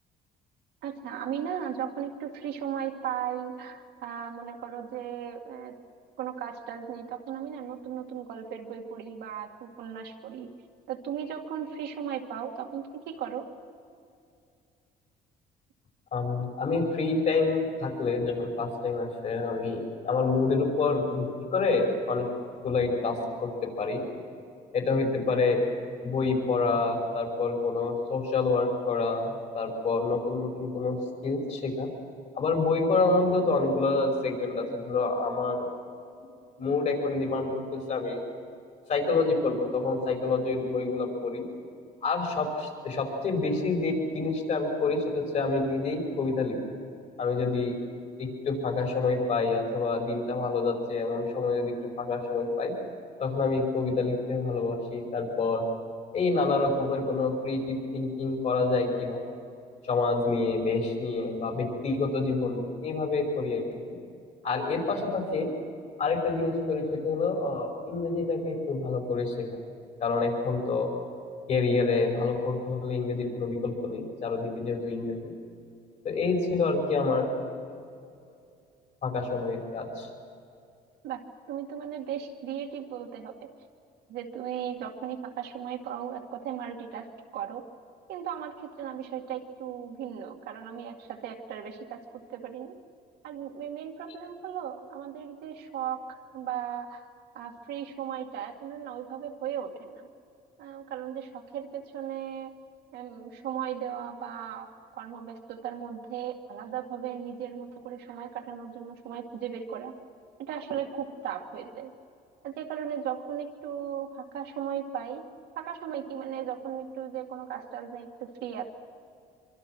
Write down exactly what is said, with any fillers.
আচ্ছা, আমি না যখন একটু ফ্রি সময় পাই, আহ মনে করো যে আহ, কোনো কাজ টাজ নেই, তখন আমি না নতুন নতুন গল্পের বই পড়ি বা উপন্যাস পড়ি। তা তুমি যখন ফ্রি সময় পাও তখন তুমি কি করো? আম, আমি ফ্রি টাইম থাকলে যখন পাস টাইম আসে, আমি আমার মুডের উপর ভিত্তি করে অনেকগুলাই টাস্ক করতে পারি। এটা হইতে পারে বই পড়া, তারপর কোনো সোশ্যাল ওয়ার্ক করা, তারপর নতুন নতুন কোনো স্কিলস শেখা। আবার বই পড়ার মধ্যে তো অনেকগুলো সেগমেন্ট আছে। ধরো আমার মুড এখন ডিমান্ড করতেছে আমি সাইকোলজি পড়বো, তখন সাইকোলজির বইগুলো পড়ি। আর সব সবচেয়ে বেশি যে জিনিসটা আমি করি সেটা হচ্ছে আমি নিজেই কবিতা লিখি। আমি যদি একটু ফাঁকা সময় পাই অথবা দিনটা ভালো যাচ্ছে এমন সময় যদি একটু ফাঁকা সময় পাই, তখন আমি কবিতা লিখতে ভালোবাসি। তারপর এই নানা রকমের কোনো ক্রিয়েটিভ থিঙ্কিং করা যায় কিনা সমাজ নিয়ে, দেশ নিয়ে বা ব্যক্তিগত জীবন নিয়ে, এইভাবে করি আর কি। আর এর পাশাপাশি আরেকটা জিনিস করি, সেটা হলো আহ, ইংরেজিটাকে একটু ভালো করে শেখা। কারণ এখন তো ক্যারিয়ারে ভালো করতে হলে ইংরেজির কোনো বিকল্প নেই, চারিদিকে যেহেতু ইংরেজি। তো এই ছিল আর কি আমার ফাঁকা সময়ের কাজ। বাহ, তুমি তো মানে বেশ ক্রিয়েটিভ বলতে হবে, যে তুমি যখনই ফাঁকা সময় পাও এক কথায় মাল্টিটাস্ক করো। কিন্তু আমার ক্ষেত্রে না বিষয়টা একটু ভিন্ন, কারণ আমি একসাথে একটার বেশি কাজ করতে পারি না। আর মেইন প্রবলেম হলো আমাদের যে শখ বা ফ্রি সময়টা এখন আর না ওইভাবে হয়ে ওঠে না। আহ, কারণ যে শখের পেছনে উম, সময় দেওয়া বা কর্মব্যস্ততার মধ্যে আলাদাভাবে নিজের মতো করে সময় কাটানোর জন্য সময় খুঁজে বের করা, এটা আসলে খুব টাফ হয়ে যায়। যে কারণে যখন একটু ফাঁকা সময় পাই, ফাঁকা সময় কি মানে যখন একটু যে কোনো কাজ টাজ নেই, একটু ফ্রি আছি,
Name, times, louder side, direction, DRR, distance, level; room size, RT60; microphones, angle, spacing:
voice 1, 0.8-5.8 6.2-10.5 10.9-13.5 81.0-83.5 84.1-87.7 88.1-92.0 92.3-92.7 93.2-97.0 97.3-100.1 100.6-102.6 102.9-104.7 105.0-109.9 110.4-111.9 112.4-115.3 115.6-118.6, right 9 dB, 80° right, 2 dB, 2.1 m, -36 dB
voice 2, 16.1-22.3 22.6-24.0 24.7-25.6 26.0-31.9 32.3-35.7 36.6-38.2 38.9-41.4 42.0-46.7 47.2-47.8 48.2-52.7 53.2-55.7 56.1-59.2 59.9-63.8 64.4-65.5 66.0-69.6 70.0-70.9 71.5-75.3 76.0-77.3 79.0-80.1, left 3 dB, 50° left, 2 dB, 5.6 m, -27 dB
24.5 x 24.5 x 6.3 m, 2.5 s
cardioid pair, 110°, 17 cm